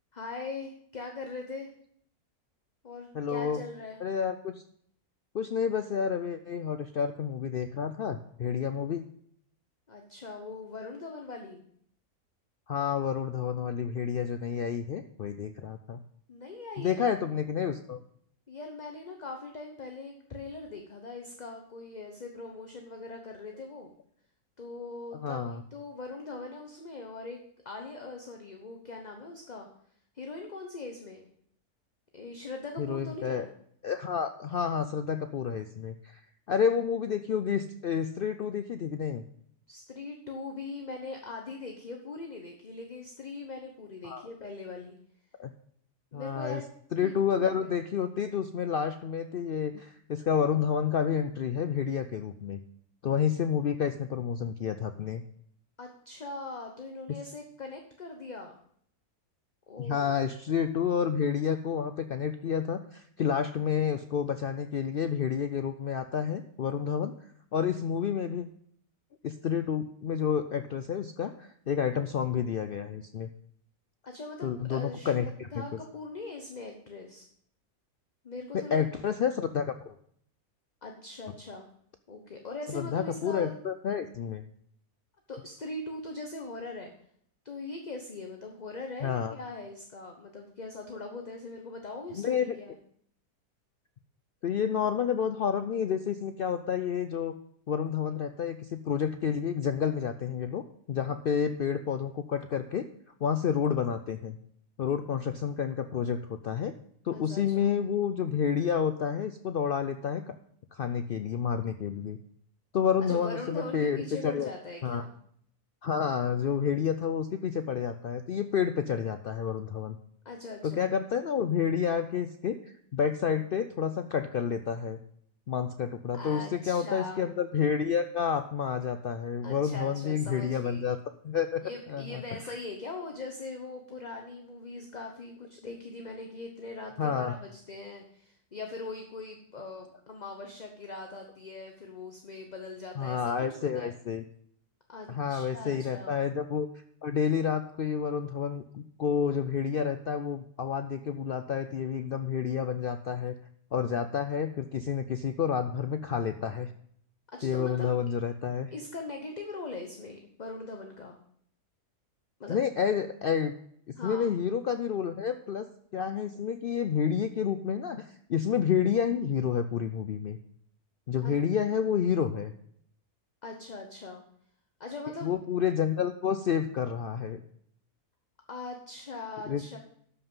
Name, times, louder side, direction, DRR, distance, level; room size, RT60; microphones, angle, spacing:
voice 1, 0.1-1.7 2.8-4.0 9.9-11.6 16.3-17.0 18.5-23.9 24.6-27.4 27.6-29.7 30.1-31.3 32.1-33.5 39.7-45.0 46.1-46.7 47.0-48.0 55.8-58.5 59.7-60.1 74.0-77.3 78.2-78.8 80.8-81.7 82.1-83.6 85.3-86.9 87.4-92.8 107.1-107.7 113.0-115.1 120.2-120.9 126.1-127.3 129.4-130.9 131.6-143.9 144.9-146.2 157.3-158.0 158.7-161.2 162.4-162.6 164.0-164.3 171.2-171.3 173.4-174.2 174.8-175.4 178.5-179.8, left 3 dB, 35° left, 3 dB, 0.9 m, -41 dB
voice 2, 3.1-3.6 4.0-4.5 5.3-9.0 12.7-16.0 16.8-18.0 25.1-25.6 32.8-33.5 33.8-36.2 36.5-39.2 44.0-44.2 45.4-45.5 46.1-46.6 46.9-52.6 53.0-55.2 59.8-67.1 67.5-68.5 69.2-73.3 74.4-75.6 78.5-80.0 82.7-84.4 89.0-89.3 92.1-92.6 94.4-97.3 97.7-102.9 103.2-104.4 104.8-106.7 107.0-110.2 110.7-112.2 112.7-114.5 114.8-115.0 115.8-120.0 120.6-125.0 125.5-131.0 131.2-131.6 131.9-132.5 137.0-137.3 143.0-144.2 145.1-146.7 147.0-153.3 153.7-156.7 157.4-158.7 162.5-163.5 164.0-165.7 165.9-170.4 171.1-172.5 175.2-177.4 179.5-179.6, left 7 dB, 80° left, 9 dB, 0.5 m, -29 dB
12.5 x 5.6 x 5.5 m, 0.65 s
omnidirectional pair, 1.6 m